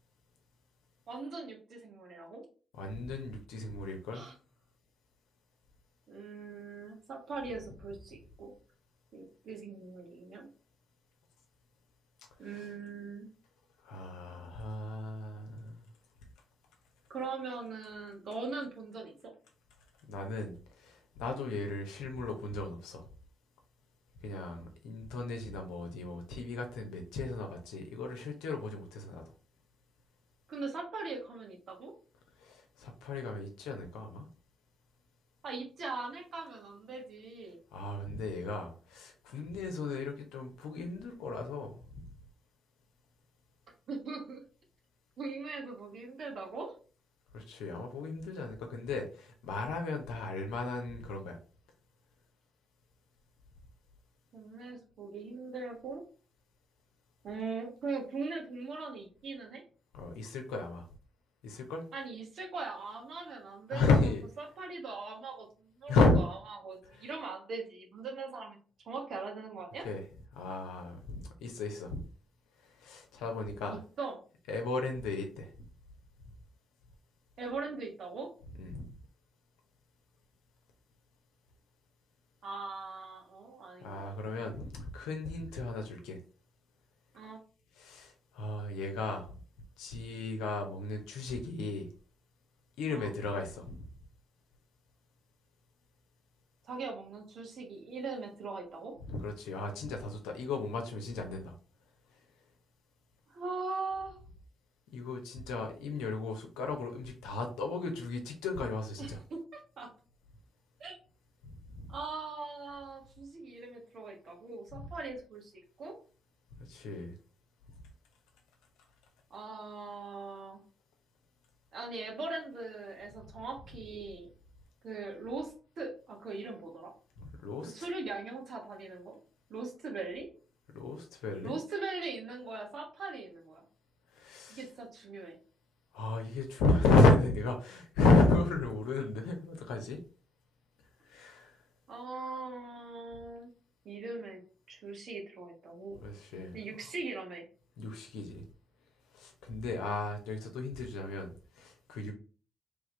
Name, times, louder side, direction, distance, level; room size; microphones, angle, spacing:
voice 1, 1.1-2.4 4.1-4.3 6.1-8.5 9.1-10.5 12.4-13.3 17.1-19.3 30.5-31.9 35.4-37.6 43.9-44.4 45.2-46.7 54.3-56.0 57.2-59.6 61.9-63.8 64.4-66.3 66.6-68.6 68.8-69.9 73.7-74.2 77.4-78.3 82.4-84.1 87.1-87.4 92.9-93.1 96.7-98.9 103.3-104.2 109.0-109.9 110.8-111.0 111.9-115.5 115.8-115.9 119.3-120.6 121.7-124.3 124.8-126.9 127.6-129.2 129.5-130.3 131.4-133.6 134.5-135.4 141.9-143.5 143.8-144.4 144.7-146.0 146.5-147.4, right 3 dB, 65° right, 1.4 m, -41 dB
voice 2, 2.7-4.3 12.6-12.7 13.8-15.9 20.1-23.1 24.2-29.2 32.4-34.3 37.7-42.1 47.3-51.4 59.9-60.9 61.4-61.8 63.7-64.2 65.9-66.2 66.9-67.1 69.8-70.0 70.3-72.1 72.8-73.8 74.5-75.5 78.6-78.9 83.8-86.2 87.8-89.3 89.8-91.9 92.8-93.8 99.1-101.5 104.9-109.2 111.4-112.0 114.7-114.8 116.6-117.2 127.2-127.7 130.7-131.6 134.1-134.7 135.9-140.0 141.0-141.6 146.0-146.6 147.8-148.5 149.1-151.3 151.5-152.1, left 3 dB, 85° left, 0.8 m, -33 dB
3.6 x 3.3 x 3.2 m
hypercardioid pair, 45°, 0 cm